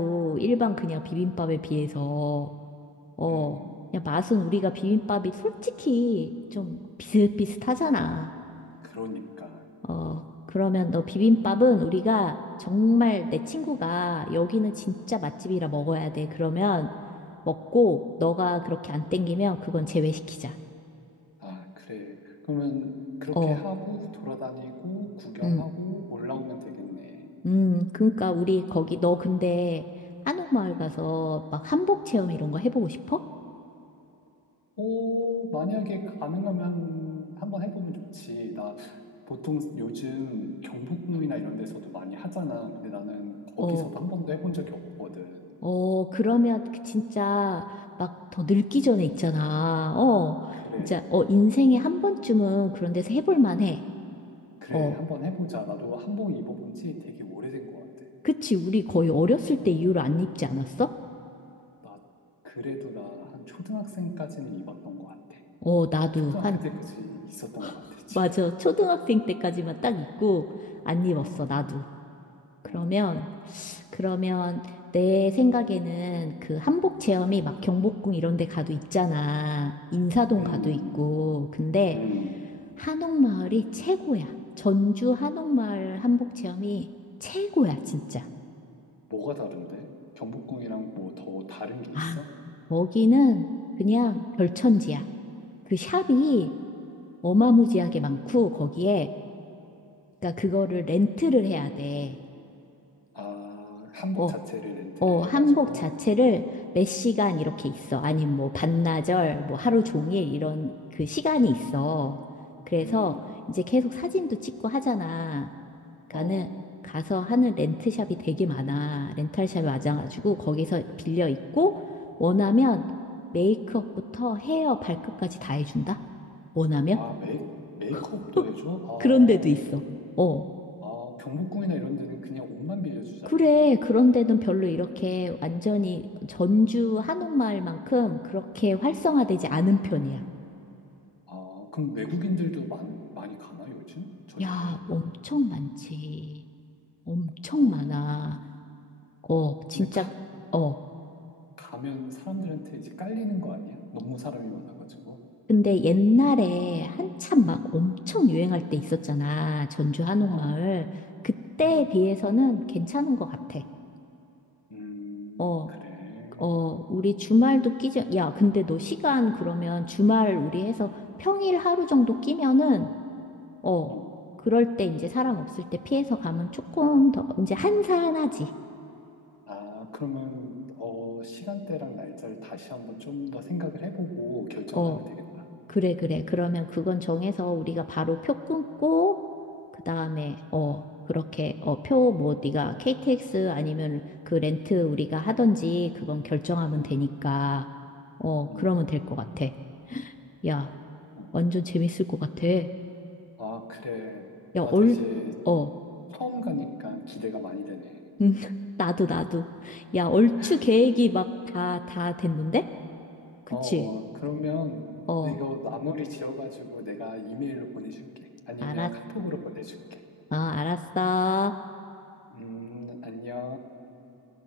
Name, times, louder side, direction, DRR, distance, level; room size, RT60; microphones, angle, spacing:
voice 1, 0.0-2.5 3.2-3.6 3.9-8.3 9.8-16.9 17.5-20.5 23.4-23.6 25.4-25.6 27.4-29.8 30.3-33.2 43.6-43.9 45.6-47.6 48.0-50.6 50.9-53.8 54.7-54.9 58.2-60.9 65.6-66.6 67.6-67.7 68.1-70.5 70.8-71.8 72.7-74.6 74.9-82.0 82.8-86.9 87.2-88.3 91.9-92.2 92.7-93.5 93.8-95.0 95.7-96.5 97.2-99.1 100.2-102.2 104.2-104.3 105.0-106.4 106.7-112.2 112.7-113.2 113.5-115.5 116.1-116.5 116.8-121.8 122.2-122.8 123.3-123.8 124.1-126.0 126.5-127.0 127.9-128.0 128.4-128.5 129.0-129.8 130.2-130.4 133.3-140.2 144.4-146.4 147.1-148.4 149.3-150.1 150.5-150.8 155.5-160.9 161.2-163.6 165.4-165.7 166.4-172.9 173.6-173.9 174.4-175.4 175.9-178.5 184.7-185.0 185.7-189.2 189.9-197.7 198.2-199.5 199.9-200.1 200.4-200.7 201.3-202.7 204.5-205.0 205.5-205.7 208.2-208.5 208.8-212.7 213.5-213.9 215.1-215.4 218.6-218.9 220.3-221.5, left 3 dB, 20° left, 10 dB, 0.7 m, -25 dB
voice 2, 3.3-3.8 8.8-9.7 21.4-23.0 23.2-27.3 30.7-30.8 34.8-39.0 39.3-45.5 50.6-51.1 54.6-57.9 59.6-60.0 61.8-62.0 62.4-65.4 66.3-68.2 71.2-71.5 72.6-73.0 80.3-81.0 81.9-82.4 89.1-89.9 90.2-92.3 103.1-105.8 110.3-110.5 112.8-113.3 116.1-116.7 126.9-127.4 127.8-129.5 130.8-133.7 141.3-144.8 147.5-148.0 149.7-150.1 151.6-155.2 160.3-160.6 161.6-162.0 164.7-166.5 173.9-174.0 179.5-185.4 196.7-196.9 198.5-198.7 201.2-201.3 203.4-204.3 204.6-205.3 206.1-208.0 210.4-210.6 213.5-218.0 218.5-220.0 222.3-223.6, left 2 dB, 65° left, 6 dB, 1.7 m, -34 dB
29.5 x 16.5 x 6.3 m, 2.9 s
wide cardioid pair, 50°, 46 cm